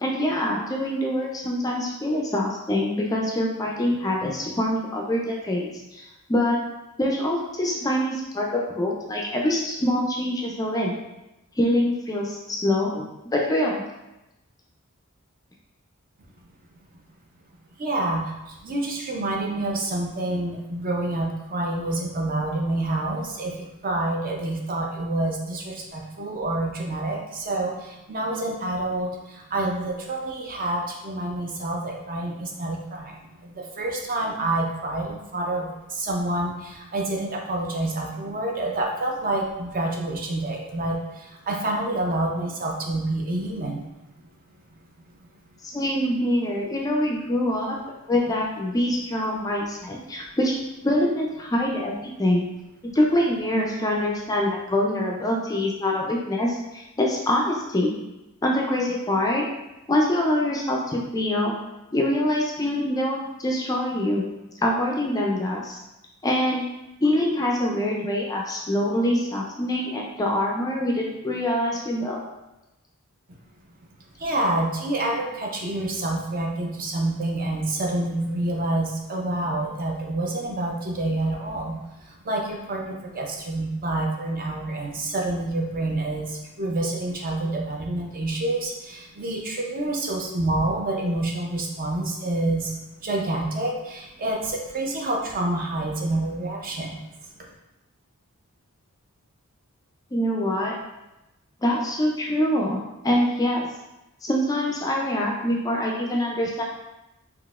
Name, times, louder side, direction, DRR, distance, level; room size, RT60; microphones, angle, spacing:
voice 1, 0.0-6.0 6.3-6.6 7.0-10.9 11.6-13.1 13.3-13.8 45.6-47.8 48.1-50.6 50.8-52.4 52.9-57.9 58.4-59.5 59.9-61.6 61.9-64.3 64.6-65.8 66.2-66.6 67.0-72.2 100.1-100.7 101.6-103.6 104.2-106.6, left 1 dB, 15° left, -1 dB, 0.3 m, -24 dB
voice 2, 17.8-23.5 23.8-43.8 74.2-81.8 82.0-92.7 93.0-97.0, right 2 dB, 40° right, 0 dB, 0.5 m, -28 dB
3.8 x 2.8 x 2.4 m, 0.97 s
head